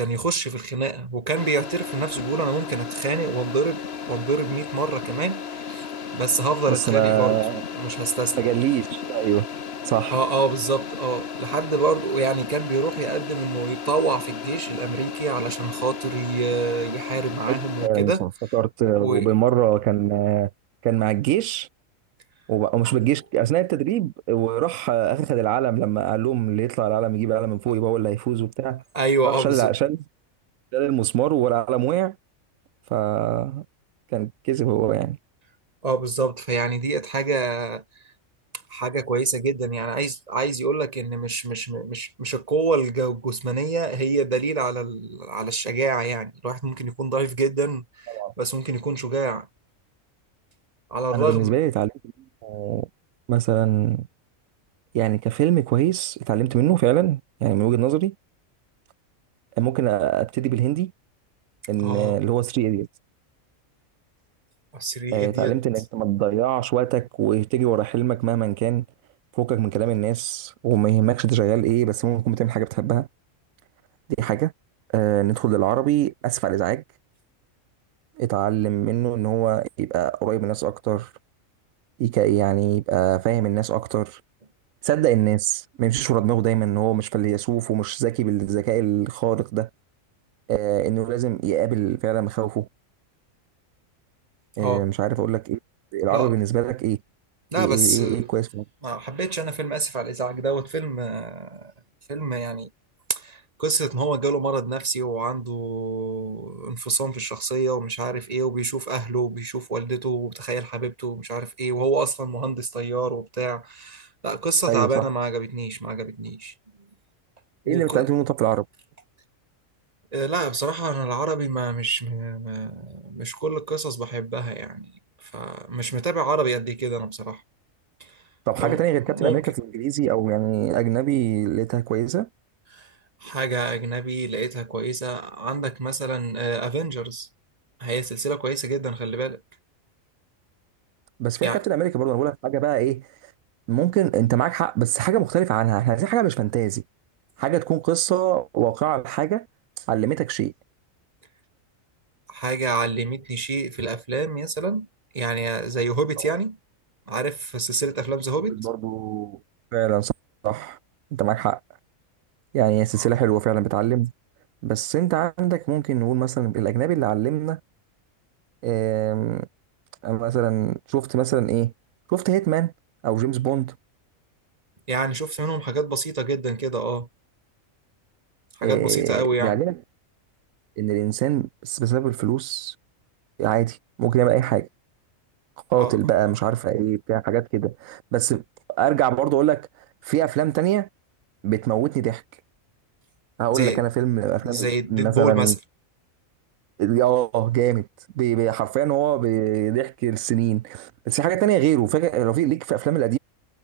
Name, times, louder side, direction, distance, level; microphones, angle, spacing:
voice 1, 0.0-3.8 4.1-5.9 6.1-7.4 7.7-8.4 10.1-18.2 19.0-19.3 22.9-23.0 28.9-29.7 35.8-37.8 38.7-49.5 50.9-51.6 61.8-62.2 64.7-65.6 94.6-94.9 96.1-96.3 97.5-98.2 98.8-101.7 102.1-102.7 103.1-116.5 117.7-118.1 120.1-124.9 125.2-127.4 128.6-129.5 132.7-132.9 133.2-137.3 137.8-139.4 141.4-141.6 152.3-154.9 155.1-156.6 157.1-158.6 163.0-163.1 174.9-177.1 178.6-179.6 185.7-186.0 193.5-193.8 194.4-195.6, right 4 dB, 30° right, 1.9 m, -26 dB
sound 1, 1.4-17.9, left 7 dB, 50° left, 1.3 m, -34 dB
voice 2, 6.7-7.6 8.3-9.5 9.9-10.2 17.5-20.5 20.8-21.7 22.5-28.8 29.2-30.0 30.7-32.2 32.9-33.6 34.1-35.2 48.1-48.3 51.1-51.9 52.4-52.9 53.3-54.1 54.9-58.1 59.6-60.9 61.7-62.9 65.1-68.8 69.3-73.1 74.2-74.5 74.9-76.8 78.2-81.1 82.0-84.2 84.8-89.7 90.5-92.7 94.6-95.6 95.9-97.0 97.5-98.6 114.7-115.1 117.7-118.6 128.5-132.3 141.2-143.0 143.7-146.8 147.4-149.5 149.9-150.5 158.5-159.4 159.7-160.1 160.4-160.8 161.1-161.6 162.5-164.1 164.6-167.6 168.6-169.5 170.0-171.7 172.1-172.7 173.0-173.7 178.6-179.8 180.8-182.7 183.4-184.7 185.7-188.4 188.7-189.7 190.0-190.9 191.4-192.2 193.4-195.5 196.8-197.9 198.2-203.2, right 14 dB, 80° right, 1.0 m, -23 dB
omnidirectional pair, 1.4 m